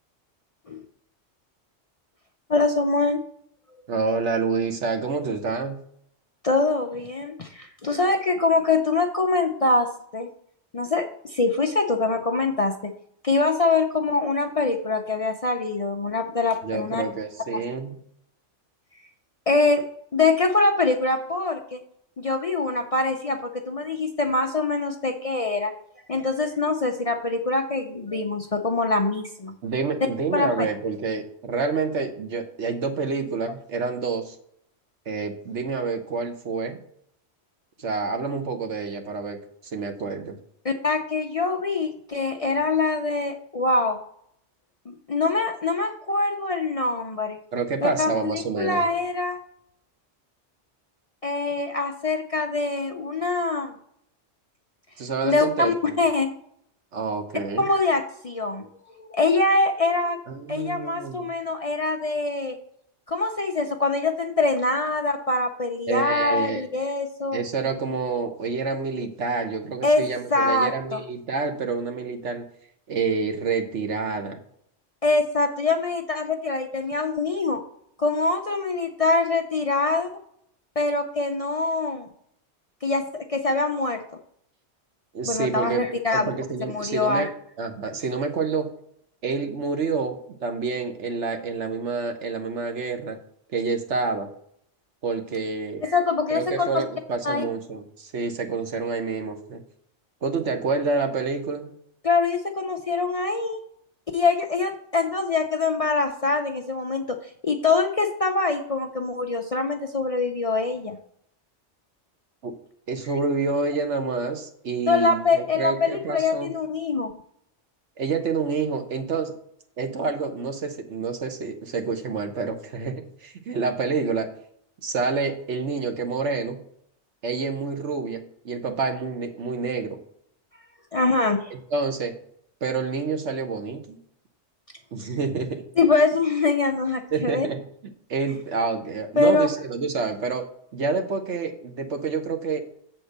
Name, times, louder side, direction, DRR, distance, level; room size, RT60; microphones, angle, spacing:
voice 1, 2.5-3.2 6.4-10.3 10.7-12.9 13.2-17.0 17.5-17.6 19.5-19.8 20.1-21.8 22.2-25.7 26.1-29.5 30.3-30.7 40.6-44.0 44.9-47.4 47.8-49.4 51.2-53.7 55.2-56.3 57.6-58.7 59.0-60.2 60.5-62.6 63.1-67.4 69.8-70.0 70.3-71.0 75.0-77.6 78.0-80.1 80.8-82.1 82.8-84.0 85.3-86.3 86.7-87.3 95.8-96.8 97.2-97.4 102.0-103.6 104.1-107.2 107.4-111.0 114.9-117.1 130.9-131.5 135.8-137.5 139.2-139.5, left 3 dB, 40° left, 3 dB, 0.5 m, -24 dB
voice 2, 3.9-5.8 16.6-18.0 29.6-34.3 35.1-36.8 37.8-39.4 39.7-40.4 47.5-48.8 55.0-56.0 56.9-57.6 60.3-61.3 65.9-66.6 67.3-72.4 72.9-74.4 85.1-85.8 86.1-88.7 89.2-93.2 93.5-94.3 95.0-95.8 96.3-99.6 100.2-101.7 112.4-112.5 112.9-116.5 118.0-119.3 119.8-124.3 124.8-126.6 127.2-130.0 131.7-132.1 132.6-134.0 134.9-135.6 137.1-137.7 138.1-140.5 140.7-142.6, right 4 dB, 75° right, 5 dB, 1.3 m, -28 dB
7.4 x 4.4 x 6.5 m, 0.68 s
omnidirectional pair, 1.2 m